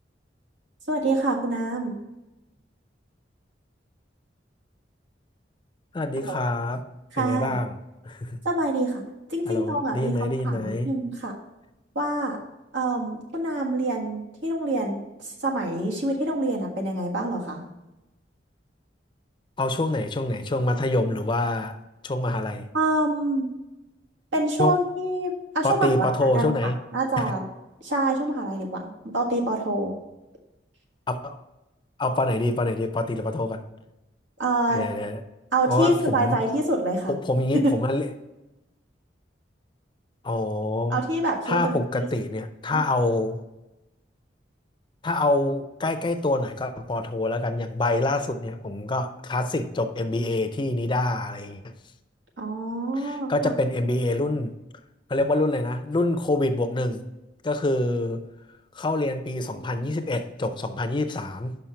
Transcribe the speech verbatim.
สวัสดีค่ะคุณน้สวัสดีำฮัลโหลครับเป็นค่ะไงบ้างสบายดีค่ะจฮัลโหลริงๆตองอ่ะมีได้ยินไหมได้คำถามยินไหมนิดนึงค่ะว่าเอ่อคุณน้ำเรียนที่โรงเรียนสมัยชีวิตที่โรงเรียนอ่ะเป็นยังไงบ้างเหรอคะเอาช่วงไหนช่วงไหนช่วงมัธยมหรือว่าช่วงมหาลัยอืมเป็นช่ช่วงวงที่อ่ะปช่วงมหาลัยตรีปโทช่วงไหน แล้วกันค่ะน่าจะใช่ช่วงมหาลัยดีกว่าตอนตีปอโท เอาเอาปอไหนดีปอไหนดีปอตรีหรือปอโทกันเอ่อเนี่ยเนี่ยเอาเพราะที่สว่าผมบายใจที่สุดเลยค่ะ ผมผมอย่างนี้ผมมันอ๋อเอาที่แบบคิดถ้าว่าปกติเนี่ยถ้าเอาถ้าเอาใกล้ใกล้ตัวหน่อยก็ปอโทแล้วกันอย่างใบล่าสุดเนี่ยผมก็คลาสสิกจบ เอ็ม บี เอ ที่นิด้าอะไรอย่างเงี้ย อ๋อก็จะเป็น เอ็ม บี เอ รุ่นเขาเรียกว่ารุ่นอะไรนะรุ่นโควิดบวกหนึ่งก็คือเข้าเรียนปีสองพันยี่สิบเอ็ดจบสองพันยี่สิบสาม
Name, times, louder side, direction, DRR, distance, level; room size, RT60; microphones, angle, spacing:
voice 1, 0.9-2.0 6.2-6.4 7.1-7.6 8.4-9.0 9.3-11.3 11.9-12.4 12.7-17.6 22.7-23.5 24.3-26.5 26.9-27.5 27.8-29.9 34.4-34.8 35.5-37.2 37.5-37.7 40.9-41.8 42.7-42.8 52.4-53.5, right 1 dB, 90° right, 0 dB, 1.6 m, -26 dB
voice 2, 5.9-6.8 7.2-7.8 8.1-8.4 9.4-10.9 19.6-21.8 22.0-22.7 24.6-24.8 25.6-26.8 27.2-27.3 31.1-31.4 32.0-33.6 34.7-35.2 35.7-36.4 37.1-38.1 40.2-41.0 41.5-43.4 45.0-51.7 53.0-54.5 55.1-57.1 57.4-58.3 58.7-61.6, left 2 dB, 25° left, 9 dB, 0.4 m, -26 dB
5.7 x 5.4 x 5.6 m, 0.99 s
head